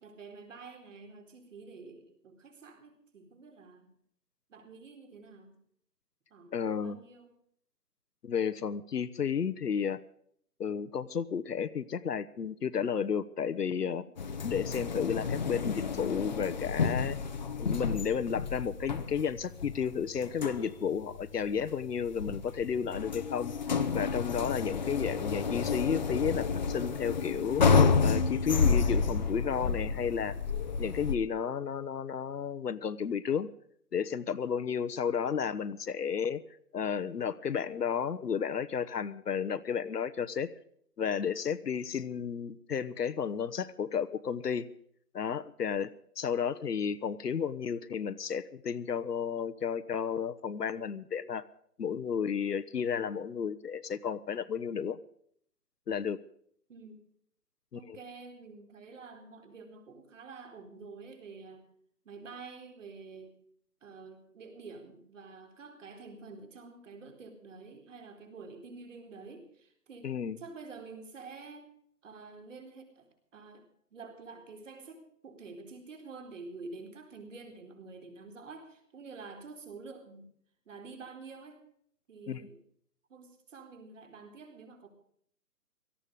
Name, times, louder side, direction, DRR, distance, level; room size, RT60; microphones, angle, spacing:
voice 1, 0.0-3.9 4.5-5.6 6.3-7.4 13.7-14.1 56.7-57.0 57.7-61.7 62.0-63.4 63.8-71.7 72.0-73.1 73.3-80.3 80.7-81.6 82.1-82.6 83.1-84.9, right 4 dB, 50° right, 5 dB, 4.1 m, -48 dB
voice 2, 6.5-7.0 8.2-10.0 10.6-14.0 14.4-17.2 17.6-23.5 23.9-27.6 28.0-30.4 30.8-33.5 33.9-36.4 36.7-40.5 41.0-44.7 45.1-45.9 46.2-51.4 51.8-55.0 55.9-56.2 57.7-58.0 70.0-70.4 82.3-82.5, left 7 dB, 75° left, 13 dB, 1.2 m, -32 dB
sound 1, 14.2-31.1, left 5 dB, 30° left, 0.8 m, -30 dB
17.5 x 14.5 x 5.1 m, 0.65 s
hypercardioid pair, 160°, 47 cm